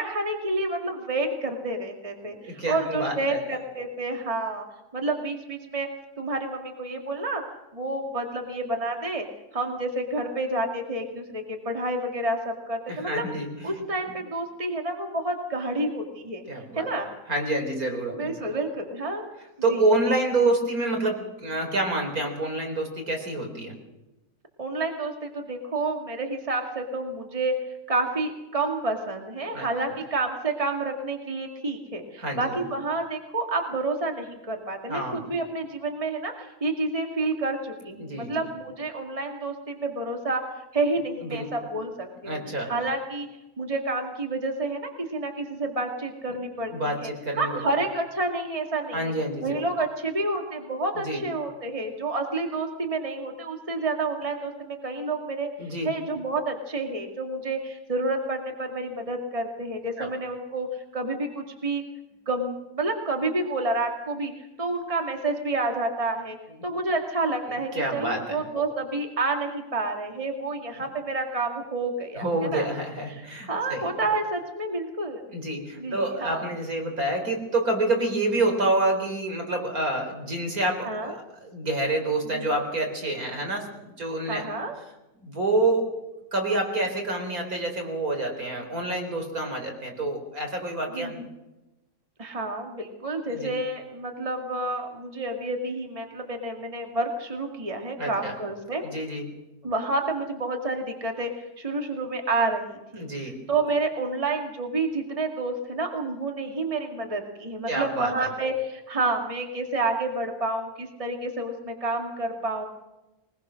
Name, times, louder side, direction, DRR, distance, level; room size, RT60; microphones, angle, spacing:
voice 1, 0.0-4.7 4.9-5.9 6.2-7.4 7.7-9.3 9.5-13.2 13.6-16.4 16.8-17.1 18.2-19.3 19.7-19.8 24.6-27.5 27.9-40.4 40.7-42.4 42.7-43.3 43.6-49.1 49.4-55.5 55.8-61.8 62.3-66.4 66.6-72.7 73.1-75.3 75.8-76.4 80.8-81.2 82.2-82.5 84.3-84.8 90.9-91.3 92.2-98.8 99.6-101.3 101.6-103.1 103.5-112.7, right 2 dB, 20° right, 3 dB, 2.2 m, -29 dB
voice 2, 2.2-3.4 12.9-13.8 16.5-16.9 17.3-18.4 19.6-23.7 29.5-29.7 32.2-32.6 34.9-35.3 38.0-38.4 41.2-41.5 42.2-42.7 46.6-47.6 48.9-49.6 51.0-51.2 55.6-55.9 60.0-60.1 66.5-66.6 67.5-68.4 70.7-70.8 72.2-73.9 75.3-84.5 85.2-86.0 86.3-91.2 93.3-93.5 98.0-98.3 98.8-99.3 103.0-103.4 107.7-108.1, right 2 dB, 65° right, 3 dB, 4.5 m, -28 dB
22.5 x 20.5 x 6.4 m, 0.99 s
omnidirectional pair, 1.7 m